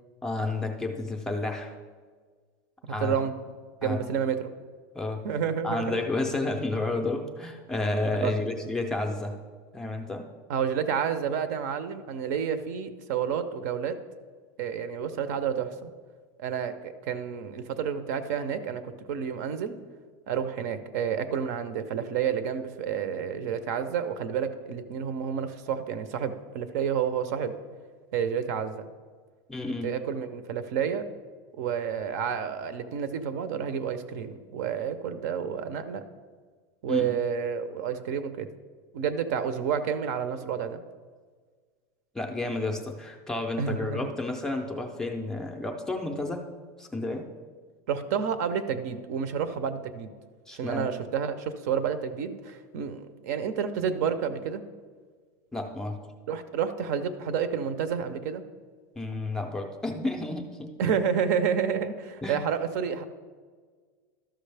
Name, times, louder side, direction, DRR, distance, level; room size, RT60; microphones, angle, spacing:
voice 1, 0.2-1.7 2.9-3.1 3.8-4.1 4.9-5.2 5.6-9.3 9.7-10.3 29.5-29.9 36.9-37.2 42.1-46.4 46.8-47.3 50.5-50.9 55.5-56.0 59.0-60.7 62.2-62.4, left 2 dB, 5° left, 2 dB, 0.4 m, -31 dB
voice 2, 3.0-3.3 3.8-4.5 5.2-6.0 8.2-8.3 10.5-14.0 14.6-15.9 16.4-19.8 20.3-27.5 28.1-28.9 29.8-31.0 31.6-36.0 36.8-38.5 38.9-40.8 43.6-44.1 47.9-50.1 50.5-54.6 56.3-58.4 60.8-63.0, right 7 dB, 60° right, 11 dB, 0.6 m, -30 dB
12.5 x 6.0 x 3.3 m, 1.5 s
supercardioid pair, 175°, 10 cm